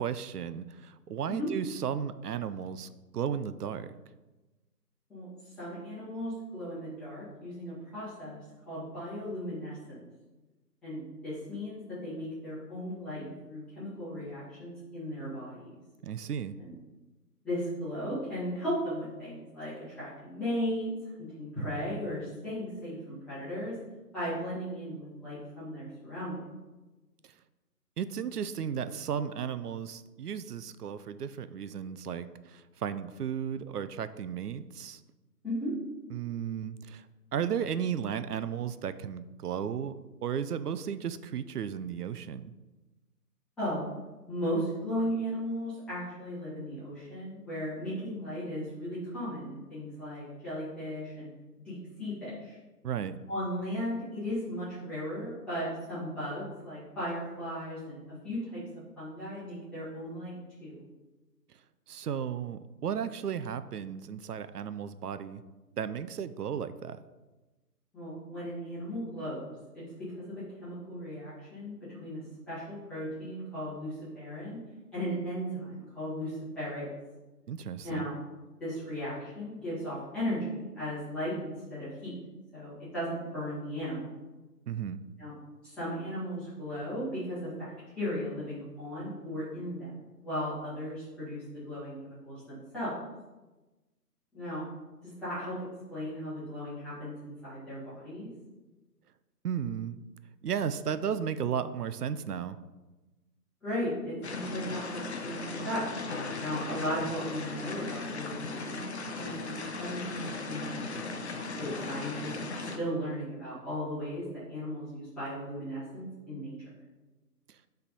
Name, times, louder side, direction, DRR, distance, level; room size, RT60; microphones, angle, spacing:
voice 1, 0.0-3.9 16.0-16.6 28.0-35.0 36.1-37.1 37.3-40.0 40.2-42.5 52.8-53.2 61.9-65.4 65.8-67.0 77.5-78.1 84.7-85.0 99.4-100.0 100.4-102.6, right 8 dB, 70° right, 13 dB, 0.5 m, -34 dB
voice 2, 5.1-8.4 8.7-10.0 10.8-15.8 16.6-16.7 17.4-20.9 21.2-23.8 24.1-26.4 35.4-35.7 43.6-43.9 44.3-51.3 51.6-52.6 53.3-58.6 59.0-60.3 60.6-60.8 67.9-74.6 74.9-76.9 77.8-78.1 78.6-82.1 82.5-84.0 85.2-85.3 85.6-93.0 94.3-94.6 95.0-95.6 95.9-98.3 103.6-105.8 106.4-110.7 111.6-116.5, equal, ahead, -13 dB, 1.1 m, -36 dB
sound 1, 104.2-112.8, left 3 dB, 45° left, 0.6 m, -37 dB
5.7 x 3.4 x 5.3 m, 1.1 s
figure-of-eight pair, 155°, 49 cm